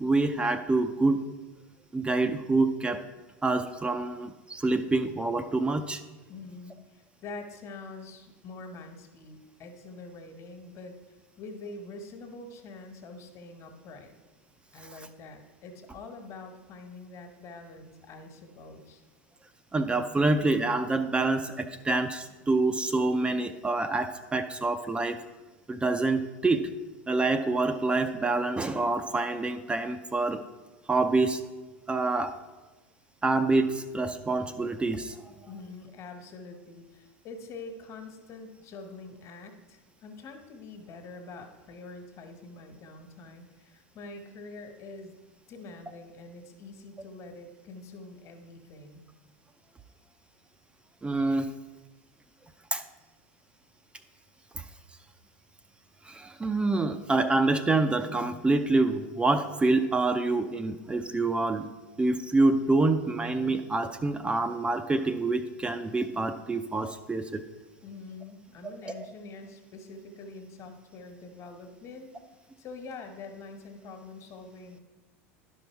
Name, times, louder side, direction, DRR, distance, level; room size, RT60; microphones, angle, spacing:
voice 1, 0.0-1.2 1.9-3.0 3.4-6.0 19.7-25.2 25.7-26.7 27.1-30.4 30.9-31.4 31.9-32.3 33.2-35.4 51.0-51.5 52.7-52.8 54.6-54.7 56.0-61.7 62.0-67.4, right 2 dB, 15° right, 8 dB, 0.5 m, -26 dB
voice 2, 6.3-11.0 11.4-14.1 14.7-19.0 35.5-45.1 45.5-49.0 67.8-72.1 72.6-74.8, left 3 dB, 45° left, 5 dB, 1.5 m, -45 dB
11.0 x 5.5 x 4.6 m, 1.2 s
hypercardioid pair, 85°, 7 cm